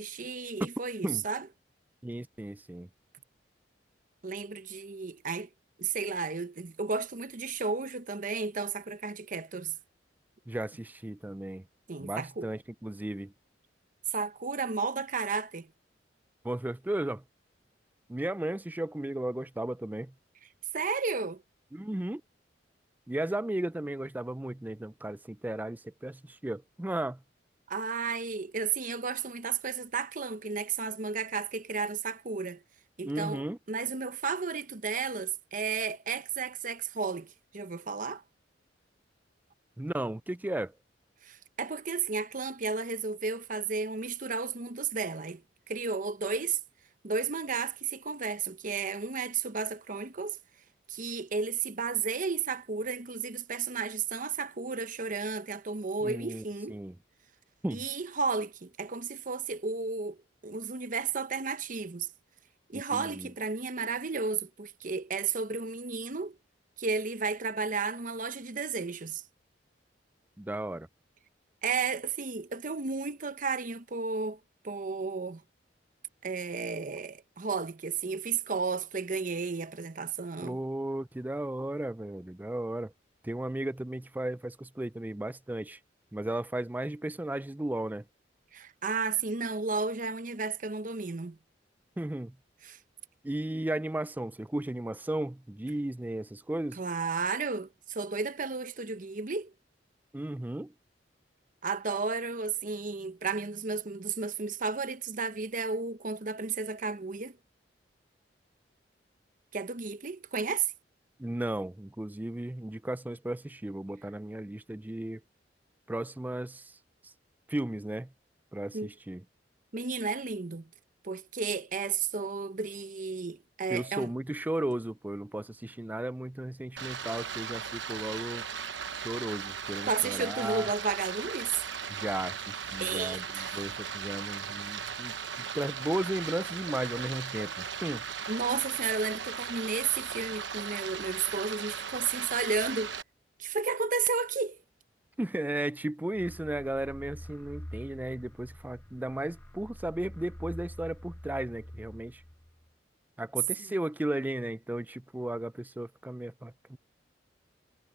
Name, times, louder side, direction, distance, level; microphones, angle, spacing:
voice 1, 0.0-1.5 4.2-5.5 5.8-9.7 11.9-12.5 14.1-15.7 20.7-21.4 27.7-32.6 33.0-33.4 33.7-37.3 37.5-38.2 41.2-45.4 45.7-46.6 47.0-50.4 50.9-56.8 57.7-60.2 60.4-62.1 62.7-66.4 66.8-69.2 71.6-74.4 74.6-75.4 76.2-80.6 88.5-91.4 92.6-92.8 96.8-99.5 101.6-107.4 109.5-110.7 118.7-118.9 119.7-120.7 121.0-124.1 129.9-131.6 132.8-133.5 138.3-142.9 143.4-144.6, right 5 dB, 45° right, 0.9 m, -33 dB
voice 2, 2.0-2.9 10.5-11.6 12.0-13.3 16.4-17.2 18.1-20.1 21.7-22.2 23.1-27.2 33.0-33.6 39.8-40.7 56.0-56.4 56.7-57.0 57.6-57.8 62.7-63.3 70.4-70.9 80.4-82.9 83.2-85.8 86.1-88.0 92.0-92.4 93.2-96.8 100.1-100.7 111.2-115.2 115.9-116.8 117.0-117.1 117.5-118.1 118.5-119.2 123.7-128.4 128.9-130.7 131.9-138.1 145.2-152.2 153.2-156.8, right 1 dB, 10° right, 0.4 m, -35 dB
Stream, 126.8-143.0, right 7 dB, 80° right, 1.1 m, -37 dB
sound 1, 146.1-152.7, equal, 10° left, 0.9 m, -46 dB
head